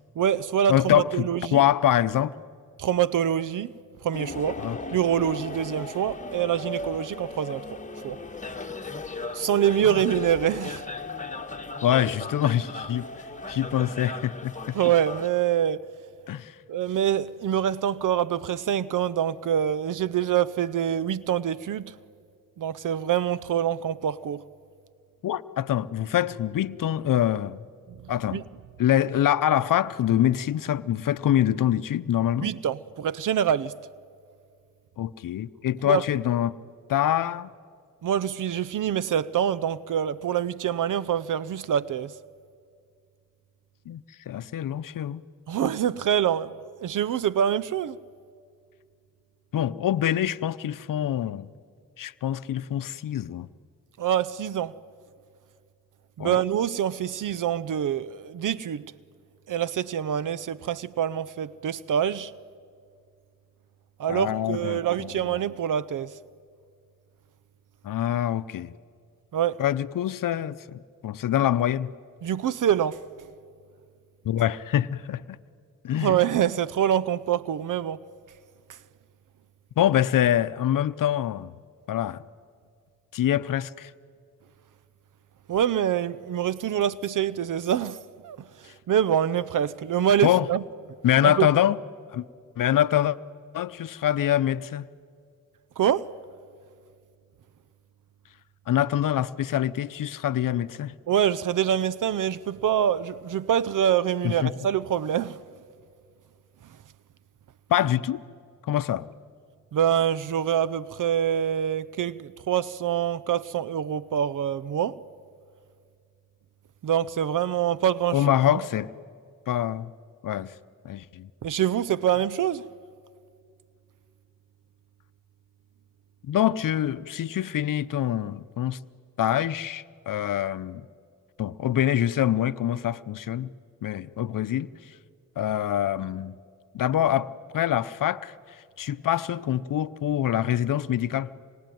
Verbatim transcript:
Ouais, soit la Un top traumatologie, trois par exemple. traumatologie, premier choix, Hein. l'urologie, deuxième choix, et la gynécologie en troisième tro- choix. Ce sont les mieux rémunérés. Ouais, justement, j'y j'y pensais. Ouais, mais, euh, mais il me reste encore à peu près cinq ans, donc euh, j'ai déjà fait des huit ans d'études, donc c'est vraiment trop long comme parcours. Quoi? Attends, vous faites huit ans. euh, Attends. Oui, La- là, à la fac de médecine, ça, vous faites combien de temps d'études normalement? huit ans pour être généraliste. Ok. Et toi, tu es Là, dans ta. moi, je suis, j'ai fini mes sept ans, donc euh, pour la huitième année, on va faire juste la thèse. C'est assez long chez vous. Ouais, c'est très lent. Et chez vous, c'est pas la même chose? Bon, au Bénin, je pense qu'ils font. Je pense qu'ils font six ans. Ah, six ans. Ben, Ouais. nous aussi, on fait six ans de, d'études. Et la septième année, c'est principalement fait de stages, alors Ah, que la d'accord. huitième année pour la thèse. Ah, ok. Ouais. Ouais, du coup, c'est c'est- bon, c'est dans la moyenne. Du coup, c'est lent. Ouais. Ouais, c'est trop lent comme parcours, mais bon. Bon, ben c'est en même temps, voilà, tu y es presque. Ouais, mais il me reste toujours la spécialité, c'est ça? Mais bon, on est presque. Le mal est fait, hein. Bon, mais en On peut... attendant, mais en attendant, tu seras déjà médecin. Quoi? En attendant la spécialité, tu seras déjà médecin. Ouais, je serais déjà médecin, mais je peux pas, je, je vais pas être euh, rémunéré, c'est ça le problème. Pas du tout. Comment ça? Ben, j'aurai à peu près quelques trois cents, quatre cents euros par euh, mois. Donc, c'est vraiment pas Au grand-chose. Maroc, c'est pas. Ouais, c'est- ouais, je- Et chez vous, c'est pas la même chose? Donc, tu, si tu finis ton, ton stage, euh, bon, au Bénin, je sais moins comment ça fonctionne, mais au Brésil, euh, d'abord, après la fac, tu passes un concours pour la résidence médicale.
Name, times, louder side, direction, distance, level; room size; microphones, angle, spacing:
voice 1, 0.2-1.6 2.8-3.7 4.0-4.6 4.9-8.2 9.3-10.8 14.7-15.9 16.7-22.0 22.6-24.4 28.3-28.4 32.4-33.7 35.9-36.0 38.0-42.1 45.5-48.0 54.0-54.8 56.2-58.9 59.5-62.3 64.0-66.2 69.3-69.6 72.2-73.0 76.0-78.0 85.5-88.0 88.2-88.4 88.9-90.6 91.2-91.5 95.8-96.1 101.1-105.4 109.7-115.0 116.8-118.2 121.4-122.7, right 9 dB, 65° right, 0.7 m, -25 dB
voice 2, 0.7-2.3 4.6-4.8 9.8-10.0 11.8-13.1 13.5-14.8 16.3-16.5 25.2-27.6 28.1-28.4 28.8-32.5 35.0-36.6 36.9-37.5 43.9-45.2 49.5-51.5 52.0-53.5 56.2-56.4 64.1-65.3 67.8-68.7 69.6-71.9 74.2-75.2 75.8-76.2 79.8-81.5 81.9-82.2 83.1-83.9 90.2-90.5 91.0-91.8 92.1-92.2 92.6-93.2 93.5-94.9 98.7-100.9 104.2-104.5 107.7-108.2 108.6-109.1 118.1-118.9 119.5-119.9 120.2-120.5 120.8-121.3 126.2-128.8 129.2-130.8 131.4-133.5 133.8-134.7 135.4-136.3 136.7-138.3 138.8-141.3, left 11 dB, 70° left, 0.7 m, -25 dB
sound 1, 4.1-15.3, left 3 dB, 20° left, 1.6 m, -36 dB
26.5 x 24.0 x 9.3 m
cardioid pair, 60°, 34 cm